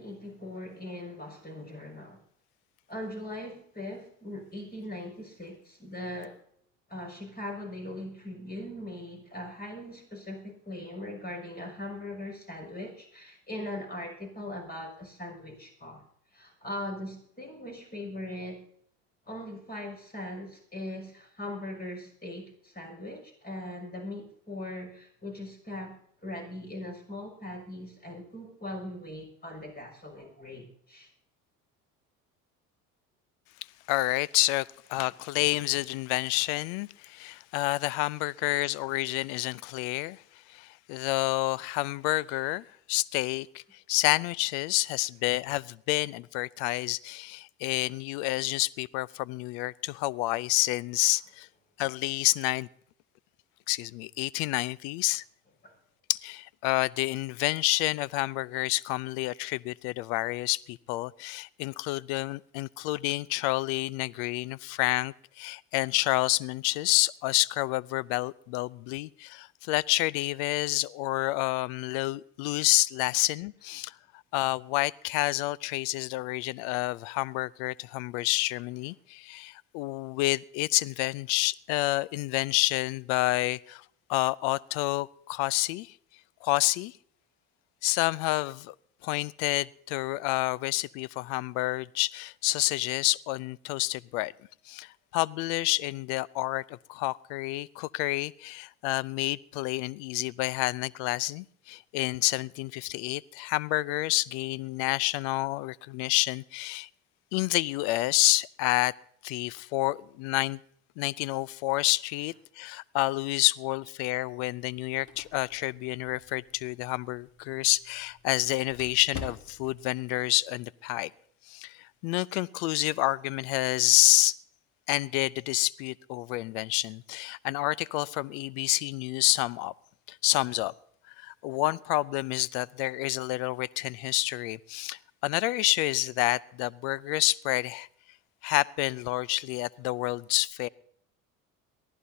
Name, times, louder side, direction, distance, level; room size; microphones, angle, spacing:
voice 1, 0.0-2.2 2.9-6.3 6.9-16.0 16.3-18.6 19.3-31.1 55.6-55.8, left 1 dB, 20° left, 6.5 m, -40 dB
voice 2, 33.9-40.2 40.5-43.6 43.9-51.5 51.8-52.7 53.7-55.2 56.1-73.9 74.3-83.8 84.1-86.0 86.4-86.9 87.8-88.7 89.0-94.3 94.7-106.9 107.3-108.9 109.2-110.6 111.0-121.1 121.5-124.4 124.9-129.7 130.1-130.7 131.2-137.9 138.4-140.7, left 20 dB, 65° left, 0.6 m, -29 dB
sound 1, 114.6-119.9, left 5 dB, 45° left, 2.1 m, -47 dB
23.0 x 14.5 x 2.7 m
hypercardioid pair, 65°, 41 cm